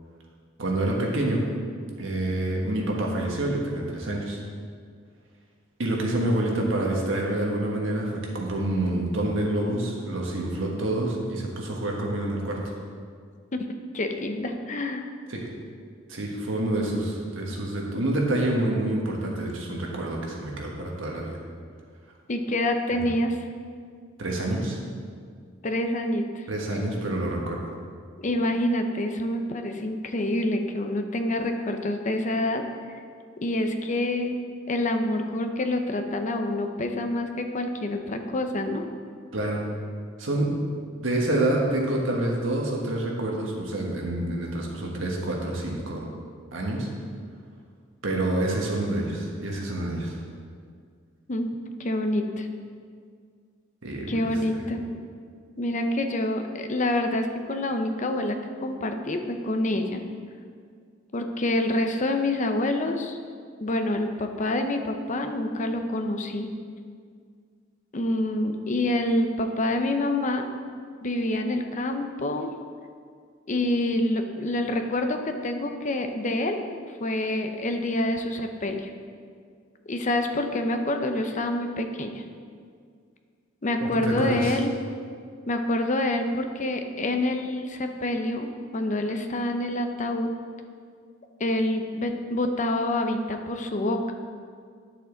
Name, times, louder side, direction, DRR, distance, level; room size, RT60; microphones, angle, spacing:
voice 1, 0.6-1.4 2.0-4.4 5.8-12.7 15.3-15.5 16.1-21.4 22.9-23.0 24.2-24.8 26.5-27.7 39.3-39.6 40.2-40.5 41.0-46.0 46.5-46.9 48.0-50.2 53.8-54.3 83.8-84.5, right 1 dB, 75° right, -1 dB, 1.5 m, -27 dB
voice 2, 13.9-15.1 22.3-23.4 25.6-26.4 28.2-32.6 33.4-34.4 34.7-38.8 51.3-51.5 51.8-52.5 54.1-54.8 55.6-60.0 61.1-63.2 63.6-66.5 67.9-70.5 71.0-72.5 73.5-76.6 77.0-78.9 79.9-82.2 83.6-84.7 85.5-90.3 91.4-94.1, left 1 dB, 40° left, 5 dB, 0.6 m, -27 dB
10.0 x 6.5 x 3.9 m, 2.1 s
head